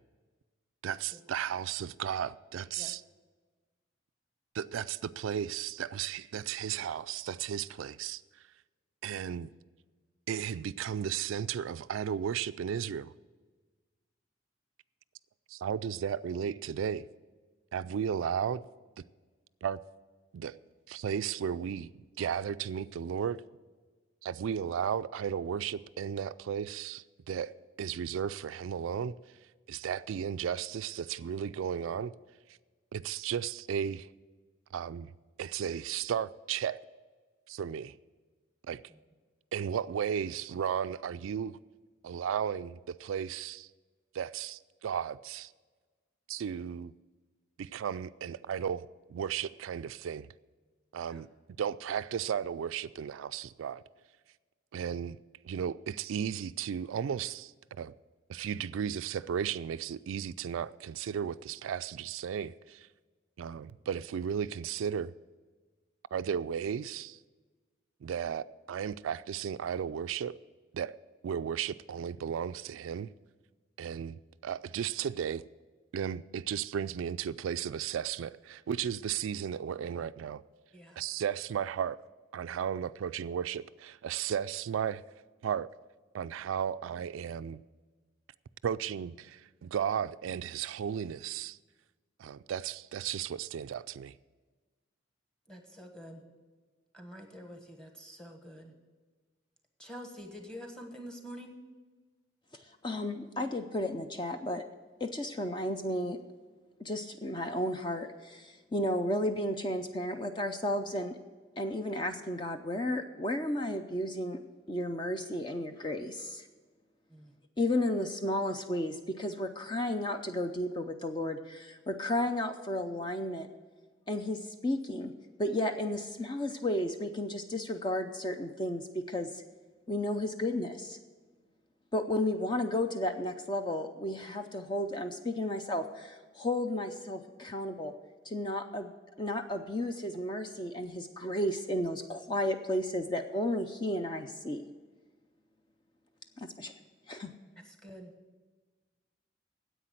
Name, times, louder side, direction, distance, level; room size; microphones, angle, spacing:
voice 1, 0.8-3.0 4.5-8.2 9.0-9.5 10.3-13.1 15.5-17.0 17.7-18.6 19.6-19.8 20.3-20.6 20.9-21.9 22.2-23.4 24.2-27.5 27.8-29.1 29.7-32.1 32.9-34.1 34.7-35.1 35.4-36.8 37.5-37.9 38.7-38.8 39.5-41.6 42.0-43.7 44.1-45.5 46.3-46.9 47.6-50.3 50.9-51.3 51.6-53.8 54.7-55.2 55.4-57.9 58.3-62.9 63.4-65.1 66.1-67.2 68.0-70.3 70.7-70.9 71.2-73.1 73.8-75.5 75.9-80.4 81.0-82.0 82.3-85.0 85.4-85.7 86.1-87.6 88.6-91.6 92.2-94.1, right 8 dB, 90° right, 0.3 m, -34 dB
voice 2, 95.5-96.2 96.9-98.7 99.8-101.6 117.1-117.4 147.8-148.1, equal, 5° left, 1.2 m, -47 dB
voice 3, 102.8-104.6 105.0-106.2 106.8-111.2 111.6-114.4 114.7-116.5 117.6-123.5 124.1-125.1 125.4-129.4 129.9-131.0 131.9-137.9 138.2-138.9 139.2-144.6 146.4-146.7 147.1-147.3, left 1 dB, 25° left, 0.5 m, -33 dB
9.9 x 8.1 x 7.7 m
head